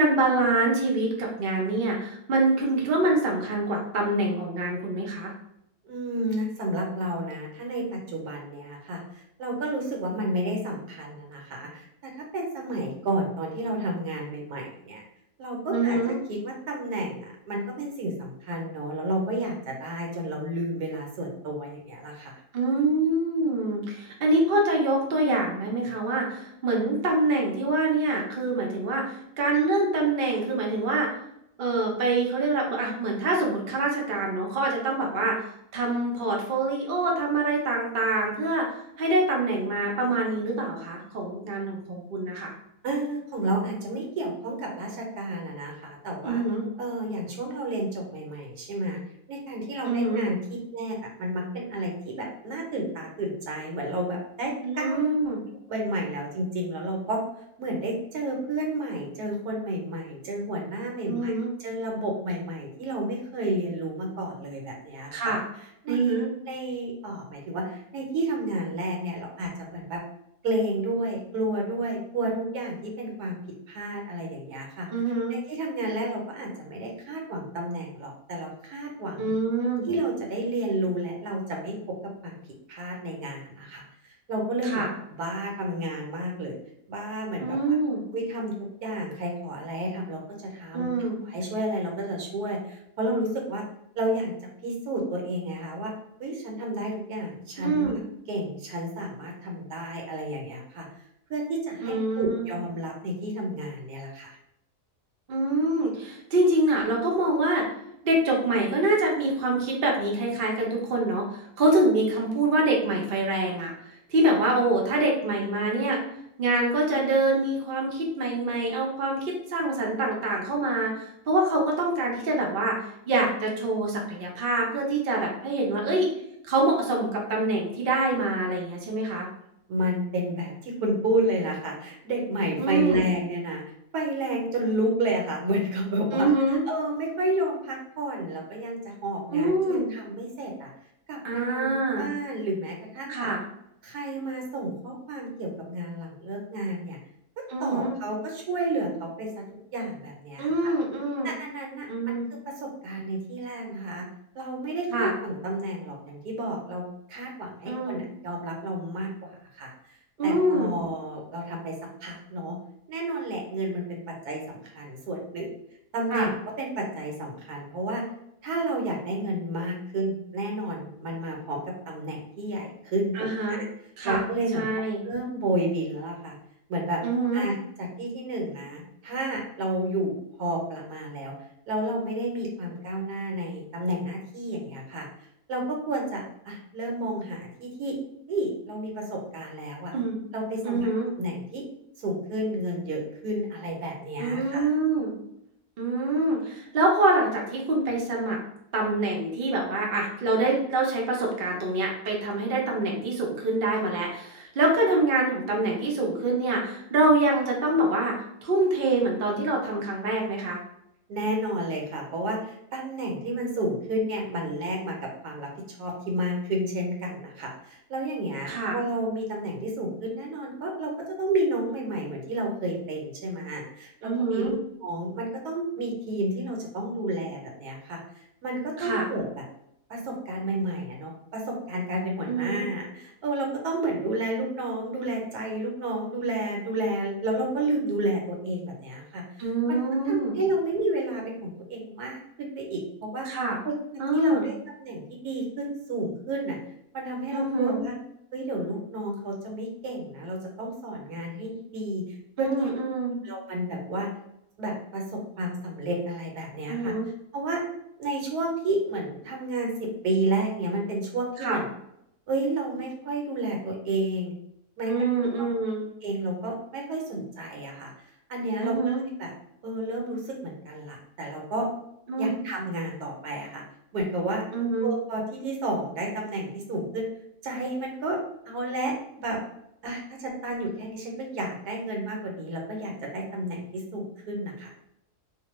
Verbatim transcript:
การบาลันซ์ชีวิตกับงานเนี่ยมันคุณคิดว่ามันสำคัญกว่าตำแหน่งของงานคุณไหมคะอืมสำหรับเรานะถ้าในปัจจุบันเนี้ยค่ะเราก็รู้สึกว่ามันไม่ได้สำคัญอะนะคะแต่ถ้าเป็นสมัยก่อนตอนที่เราทำงานใหม่ๆอย่างเงี้ยเราก็อือฮึอาจจะคิดว่าตำแหน่งอะมันก็เป็นสิ่งสำคัญเนาะแล้วเราก็อยากจะได้จนเราลืมเวลาส่วนตัวอย่างเงี้ยล่ะค่ะ อืมอันนี้พอจะยกตัวอย่างได้ไหมคะว่าเหมือนตำแหน่งที่ว่าเนี่ยคือหมายถึงว่าการเลื่อนตำแหน่งคือหมายถึงว่าเอ่อไปเขาเรียกอะไรอะเหมือนถ้าสมมุติข้าราชการเนาะเขาอาจจะต้องแบบว่าทำพอร์ตโฟลิโอทำอะไรต่างๆเพื่อให้ได้ตำแหน่งมาประมาณนี้หรือเปล่าคะของงานของของคุณน่ะค่ะอาของเราอาจจะไม่เกี่ยวข้องกับราชการอะนะคะแต่ว่าอือฮึเอ่ออย่างช่วงเราเรียนจบใหม่ๆใช่ไหมในการที่เราได้อือฮึงานที่แรกอะมันมักเป็นอะไรที่แบบน่าตื่นตาตื่นใจเหมือนเราแบบได้อืก้าวมใบใหม่แล้วจริงๆแล้วเราก็เหมือนได้เจอเพื่อนใหม่เจอคนใหม่ๆเจอหัวหน้าใอือฮึหม่ๆเจอระบบใหม่ๆที่เราไม่เคยเรียนรู้มาก่อนเลยแบบเนี้ยค่ะค่ะในอือฮึในเอ่อหมายถึงว่าในที่ทำงานแรกเนี่ยเราอาจจะเหมือนแบบ เกรงด้วยกลัวด้วยกลัวทุกอย่างที่เป็นความผิดพลาดอะไรอย่างเงี้ยค่ะอือฮึในที่ทำงานแรกเราก็อาจจะไม่ได้คาดหวังตำแหน่งหรอกแต่เราคาดหวังอืที่เรามจะได้เรียนรู้และเราจะไม่พบกับความผิดพลาดในงานน่ะค่ะเราก็เลยแบบค่ะบ้าทำงานมากเลยบ้าเหมือนอืแบบว่ามอุ๊ยทำทุกอย่างใครขออะไรให้ทำเราก็จะอืทำใครขอมให้ช่วยอะไรเราก็จะช่วยเพราะเรารู้สึกว่าเราอยากจะพิสูจน์ตัวเองไงคะว่าเฮ้ยฉันทำได้ทุกอย่างฉันอืมน่ะเก่งฉันสามารถทำได้อะไรอย่างเงี้ยค่ะ เพื่อที่จะอืให้ถูกยอมม รับในที่ทำงานเนี่ยแหละค่ะ อืมจริงๆน่ะเราก็มองว่าเด็กจบใหม่ก็น่าจะมีความคิดแบบนี้คล้ายๆกันทุกคนเนาะเขาถึงมีคำพูดว่าเด็กใหม่ไฟแรงอะที่แบบว่าโอ้โฮถ้าเด็กใหม่มาเนี่ยงานก็จะเดินมีความคิดใหม่ๆเอาความคิดสร้างสรรค์ต่างๆเข้ามาเพราะว่าเขาก็ต้องการที่จะแบบว่าอยากจะโชว์ศักยภาพเพื่อที่จะแบบให้เห็นว่าเฮ้ยเขาเหมาะสมกับตำแหน่งที่ได้มาอะไรอย่างเงี้ยใช่ไหมคะมันเป็นแบบที่คุณพูดเลยล่ะค่ะเด็กใหม่ไฟอืมแรงเนี่ยนะไฟแรงจนลุกเลยอะค่ะเหมือนกับแบบว่าอือฮึเออไม่ค่อยยอมพักผ่อนแล้วก็ยังจะหอบอืงานที่มยังทำไม่เสร็จอะกลับอามาทำที่บ้านหรือแม้กระทั่งแบค่ะบใครมาส่งข้อความเกี่ยวกับงานหลังเลิกงานเนี่ยก็ตออือฮึบเขาก็ช่วยเหลือเขาไปเสียทุกอย่างแบบเนี้ยอืค่ะมแต่อันนั้นน่ะๆอืมันคือมประสบการณ์ในที่แรกนะคะ เราไม่ได้ค่ะ คาดหวังตำแหน่งหรอกอย่างที่บอกเราคาดหวังให้อืมคนน่ะยอมรับเรามากกว่าอะค่ะอืแต่พอมเราทำไปสักพักเนาะแน่นอนแหละเงินมันเป็นปัจจัยสำคัญส่วนหนึ่งตำแหค่ะน่งก็เป็นปัจจัยสำคัญเพราะว่าถ้าเราอยากได้เงินมากขึ้นแน่นอนมันมาพร้อมกับตำแหน่งที่ใหญ่ขึ้นถูอะฮะกไหมเราค่ะก็เลยเหมือนใช่แบบเริ่มโบยบินแล้วล่ะค่ะเหมือนแบบอือฮึอาจากที่ที่หนึ่งนะถ้าเราอยู่พอประมาณแล้ว แล้วเราไม่ได้มีความก้าวหน้าในตำแหน่งหน้าที่อย่างเงี้ยค่ะเราก็ควรจะอะเริ่มมองหาที่ที่เฮ้ยเรามีประสบการณ์แล้วอะอืมเราไปสอือฮึมัครตำแหน่งที่สูงขึ้นเงินเยอะขึ้นอะไรแบบเนี้ยอืค่ะ มอืมแล้วพอหลังจากที่คุณไปสมัครตำแหน่งที่แบบว่าอะเราได้เราใช้ประสบการณ์ตรงเนี้ยไปทำให้ได้ตำแหน่งที่สูงขึ้นได้มาแล้วแล้วการทำงานของตำแหน่งที่สูงขึ้นเนี่ยเรายังจะต้องแบบว่าทุ่มเทเหมือนตอนที่เราทำครั้งแรกไหมคะแน่นอนเลยค่ะเพราะว่าตำแหน่งที่มันสูงขึ้นเนี่ยมันแลกมากับความรับผิดชอบที่มากขึ้นเช่นกันน่ะค่ะแล้วอย่างเงี้ยพค่ะอเรามีตำแหน่งที่สูงขึ้นแน่นอนก็เราก็จะต้องมีน้องใหม่ๆเหมือนที่เราเคยเป็นใช่ไหมแล้วอือฮึก็มีลูกน้องมันก็ต้องมีทีมที่เราจะต้องดูแลแบบเนี้ยค่ะมันก็ต้องค่ะเกิดแบบประสบการณ์ใหม่ๆอะเนาะประสบการณ์การเป็นหัวอือฮึหน้าเออเราก็ต้องเหมือนดูแลลูกน้องดูแลใจลูกน้องดูแลดูแลแล้วเราก็ลืมดูแลตัวเองแบบเนี้ยค่ะ อืมันก็มทำให้เราไม่มีเวลาเป็นของตัวเองมากขึ้นไปอีก เพราะว่าค่ะในการเอที่เราอได้ตำแหน่งที่ดีขึ้นสูงขึ้นน่ะมันทำให้เราอือฮึ กลัวว่าเฮ้ยเดี๋ยวลูกน้องเขาจะไม่เก่งนะเราจะต้องสอนงานให้ดีเพื่อที่อืมอืมเรามันแบบว่าแบบประสบความสำเร็จอะไรแบบเนี้ยค่ะอือฮึเพราะว่าในช่วงที่เหมือนทำงานสิบปีแรกเนี้ยมันเป็นช่วงที่เหค่ะมือนเฮ้ยเราไม่ค่อยดูแลตัวเองแม้อืกระทั่งครอบครัวมเองเราก็ไม่ค่อยสนใจอะค่ะ อันเนี้ยเราก็ๆอือฮึเลยแบบเออเริ่มรู้สึกเหมือนกันล่ะแต่เราก็อืมยังทำงานต่อไปอะค่ะเหมือนกับว่าอือฮึพอพอที่ที่สองได้ตำแหน่งที่สูงขึ้นใจมันก็เอาแล้วแบบอาถ้าฉันตันอยู่แค่นี้ฉันก็อยากได้เงินมากกว่านี้แล้วก็อยากจะได้ตำแหน่งที่สูงขึ้นน่ะค่ะ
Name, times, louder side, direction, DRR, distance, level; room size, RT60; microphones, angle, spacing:
voice 1, 0.0-5.3 15.7-16.2 22.5-31.1 31.6-35.5 35.7-42.5 46.2-46.6 49.8-50.3 54.6-55.4 61.1-61.5 65.1-65.4 65.9-66.3 74.9-75.4 79.2-79.9 84.6-84.9 87.4-88.0 90.7-91.2 97.6-98.0 101.8-102.6 105.3-107.6 108.0-116.0 116.4-126.1 126.5-129.3 132.6-133.0 136.1-136.6 139.3-139.9 141.2-142.1 143.1-143.4 147.5-147.9 150.4-151.3 151.9-152.3 154.9-155.1 157.7-158.0 160.2-160.7 166.1-166.3 173.1-173.6 174.0-174.2 174.5-175.0 177.0-177.5 189.9-190.2 190.6-191.1 194.2-195.1 195.8-198.4 198.7-208.1 208.4-210.6 218.5-218.8 224.0-224.5 228.8-229.1 232.3-232.7 239.4-240.4 243.2-243.6 244.0-244.4 247.3-247.8 252.4-253.2 256.7-257.1 261.4-261.6 264.8-265.8 268.6-269.0 272.1-272.4 274.5-274.9, right 2 dB, 55° right, -1 dB, 0.6 m, -25 dB
voice 2, 5.8-15.0 15.4-16.0 16.3-22.3 42.8-46.4 46.8-49.0 49.3-50.4 50.7-55.0 55.7-57.2 57.6-61.3 61.6-65.1 65.8-66.1 66.5-70.0 70.4-73.4 73.7-74.9 75.3-79.3 79.8-81.9 82.2-82.4 82.7-83.8 84.3-84.8 85.1-86.5 86.9-87.7 88.1-90.9 91.2-93.6 94.0-94.3 94.6-95.9 96.2-97.9 98.3-100.9 101.3-104.4 129.7-133.6 133.9-140.7 141.1-143.3 143.8-147.0 147.6-149.3 149.7-150.7 151.2-152.2 152.5-154.1 154.3-156.8 157.1-160.0 160.2-161.7 162.0-162.6 162.9-165.5 165.9-168.0 168.4-173.7 174.0-174.7 175.0-176.4 176.7-177.0 177.3-181.3 181.7-185.1 185.5-188.0 188.3-189.9 190.3-190.9 191.2-191.6 192.0-194.7 211.1-215.0 215.2-220.9 221.2-224.6 224.8-229.5 229.9-239.8 240.1-243.3 243.6-246.6 246.9-247.9 248.3-252.0 252.4-252.7 253.2-254.1 254.6-256.9 257.3-257.6 258.0-261.6 262.3-264.3 264.8-264.9 266.0-267.9 268.3-269.3 269.6-271.7 272.2-273.6 273.9-274.4 274.8-277.1 277.4-278.2 278.5-279.4 279.8-284.7, right 1 dB, 80° right, 1 dB, 1.2 m, -31 dB
2.6 x 2.2 x 3.0 m, 0.76 s
omnidirectional pair, 1.6 m